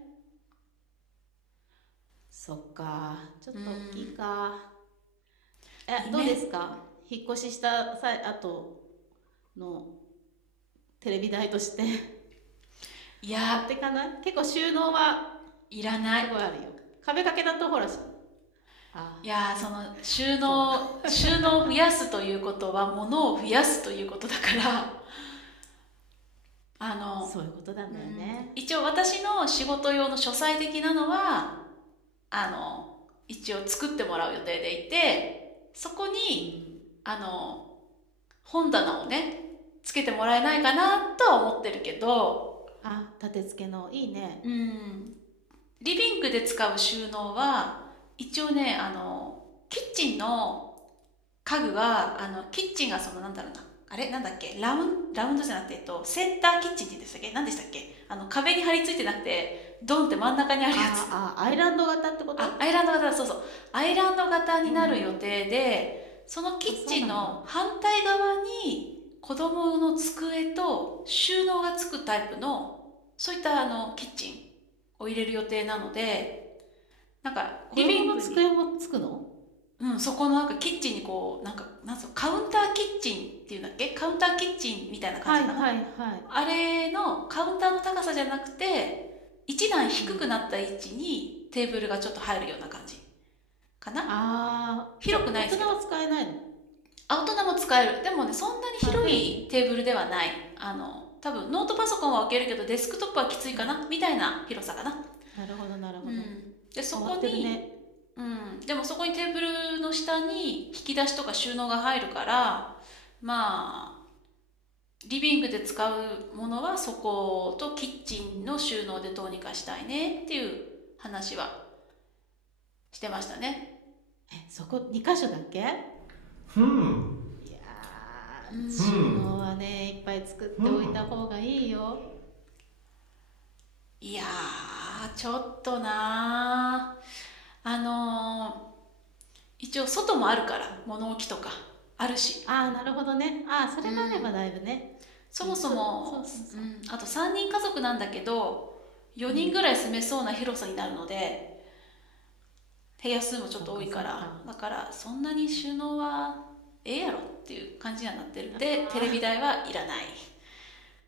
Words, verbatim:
そっか、ちょっと大きいか。うん、え、どうですか？引っ越しした際後のテレビ台として。いやーってかな、結構収納はいらない。すごいあるよ。壁掛けだとほら、あいやーその収納収納を増やすということは物を増やすということだからあのそういうことなんだよね、うん、一応私の仕事用の書斎的なのはあの一応作ってもらう予定でいて、そこに、うん、あの本棚をねつけてもらえないかなとは思ってるけど、あ、立て付けのいいね、うん、リビングで使う収納は一応ね、あのキッチンの家具はあのキッチンがそのなんだろうな、あれなんだっけ、ラウンラウンドじゃなくて、えっと、センターキッチンって言うんでしたっけ、何でしたっけ、あの壁に張り付いてなくてドンって真ん中にあるやつ、ああアイランド型ってこと？あアイランド型、そうそう、アイランド型になる予定で、うん、そのキッチンの反対側に子供の机と収納がつくタイプのそういったあのキッチンを入れる予定なので、なんかリビングの机もつくの？うん、そこのなんかキッチンにこうなんかなんつうのカウンターキッチンっていうんだっけ、カウンターキッチンみたいな感じかな、はいはいはい、あれのカウンターの高さじゃなくて一段低くなった位置にテーブルがちょっと入るような感じかな。あー、広くないですけど。大人は使えないの？あ、大人も使える。でもね、そんなに広いテーブルではない。あの多分ノートパソコンは置けるけどデスクトップはきついかなみたいな広さかな。なるほどなるほど、うん、でそこに、ね、うん、でもそこにテーブルの下に引き出しとか収納が入るから、まあリビングで使うものはそことキッチンの収納でどうにかしたいねっていう話はしてましたね。え、そこにかしょだっけ？うん。いやー、収納はね、いっぱい作っておいた方がいいよ。いやー、ちょっとなー、あのー、一応外もあるから物置とかあるし。ああ、なるほどね。ああ、それがあればだいぶね、うん、そもそも、あとさんにん家族なんだけどよにんぐらい住めそうな広さになるので、部屋数もちょっと多いから、だからそんなに収納はええやろっていう感じにはなってるんで、テレビ台はいらない。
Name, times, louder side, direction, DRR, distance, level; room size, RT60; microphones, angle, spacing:
voice 1, 2.4-3.3 3.7-4.7 5.9-6.8 7.1-8.6 9.6-9.8 11.0-12.1 13.8-15.2 16.2-16.7 17.0-18.1 18.9-19.2 20.0-20.1 20.5-20.8 21.2-21.3 27.3-28.6 36.3-36.7 42.8-44.4 60.7-62.5 64.7-65.2 66.9-67.4 77.7-78.7 78.9-79.2 85.2-86.2 90.0-90.3 94.1-94.8 95.1-95.2 95.5-96.4 98.8-99.4 105.4-106.3 106.9-107.6 118.1-118.6 124.3-125.8 127.4-132.0 142.5-144.8 145.4-145.8 146.1-146.7 149.3-149.6 153.6-154.4 155.5-155.6 158.5-159.2, right 7 dB, 65° right, 8 dB, 0.4 m, -30 dB
voice 2, 3.5-4.2 5.7-6.3 12.8-13.6 15.7-16.2 19.2-25.5 26.8-27.3 27.9-28.4 28.7-31.5 32.3-32.8 33.4-35.2 35.7-36.4 37.0-37.6 38.5-39.2 39.9-42.4 44.4-45.1 45.8-47.7 48.3-49.3 49.7-50.5 51.5-53.6 53.9-60.9 62.4-65.8 66.3-68.8 69.2-72.6 73.2-74.4 75.0-76.3 77.3-78.3 79.8-81.6 81.8-85.6 86.3-88.9 89.6-91.2 91.5-93.0 93.8-94.1 95.0-95.5 97.1-104.9 105.3-105.7 106.0-106.4 106.7-107.5 108.2-113.8 115.0-120.6 121.0-121.5 123.0-123.5 128.5-129.4 134.0-138.5 139.7-141.6 142.0-142.3 143.8-144.3 145.3-148.5 149.2-151.4 153.0-156.3 156.9-157.2 157.5-160.9, left 1 dB, 5° left, 3 dB, 0.5 m, -29 dB
sound 1, 126.1-126.2 126.5-127.1 127.8-127.9 128.8-129.3 130.6-131.1 131.6-131.7 132.0-132.1, right 3 dB, 30° right, 0.7 m, -24 dB
3.3 x 3.1 x 3.4 m, 1.0 s
hypercardioid pair, 135°, 9 cm